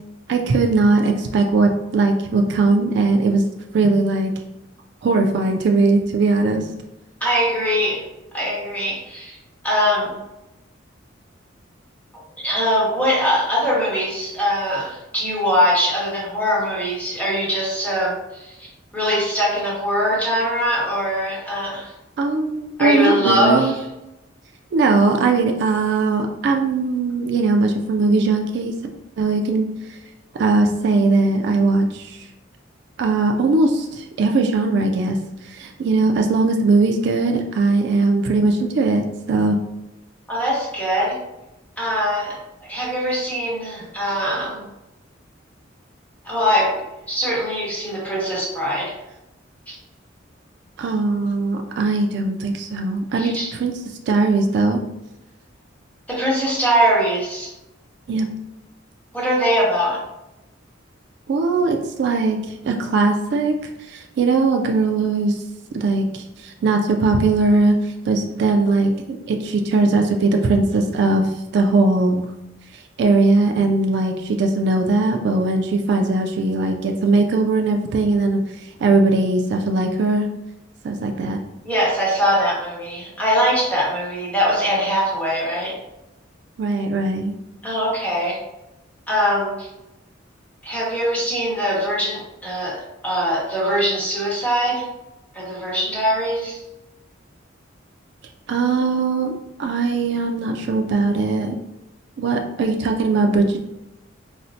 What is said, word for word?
I could not expect what like will come, and it was really like horrifying to me, to be honest. I agree. I agree. Um, uh, what uh, other movies uh, do you watch other than horror movies? Are you just uh, really stuck in the horror genre, or uh, Um, are well, you in not really. love? No, I mean, uh, I'm, you know, much of a movie junkie, so you can uh, say that I watch uh, almost every genre, I guess. You know, as long as the movie's good, I am pretty much into it. So, Oh, that's good. Uh, have you ever seen? Um, well, I, certainly you've seen The Princess Bride. um, I don't think so. I You, mean, Princess Diaries, though. The Princess Diaries. Yeah. What are they about? Well, it's like a classic, you know, a girl who's like not so popular, but then like it she turns out to be the princess of the whole area, and like she doesn't know that, but when she finds out, she like gets a makeover and everything, and then everybody starts to like her. So it's like that. Yes, I saw that movie. I liked that movie. That was Anne Hathaway, right? Right, right. Oh, okay. Um, have you ever seen the Virgin, uh, uh, the Virgin Suicide or the Virgin Diaries? Oh, I am not sure about it. What are you talking about, Bridget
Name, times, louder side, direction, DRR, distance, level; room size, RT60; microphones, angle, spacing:
voice 1, 0.3-3.4 3.7-4.3 5.0-6.6 22.2-23.7 24.7-28.7 29.2-29.7 30.3-32.2 33.0-35.2 35.4-39.6 50.8-53.7 54.1-54.8 58.1-58.3 61.3-62.4 62.6-63.5 63.9-65.4 65.7-72.3 72.7-78.4 78.8-80.3 80.8-81.4 86.6-87.3 98.5-99.3 99.6-101.6 102.2-103.7, right 3 dB, 60° right, 4 dB, 0.3 m, -19 dB
voice 2, 7.2-8.1 8.3-9.4 9.6-10.2 12.4-18.7 18.9-21.9 22.8-23.8 40.3-41.2 41.8-42.4 42.7-44.7 46.2-46.8 47.1-48.9 49.7-49.8 53.1-53.5 56.1-57.5 59.1-60.0 81.6-85.8 87.6-88.4 89.1-89.7 90.6-94.9 95.3-96.6, equal, 10° left, -5 dB, 1.0 m, -22 dB
4.1 x 2.1 x 2.6 m, 0.93 s
head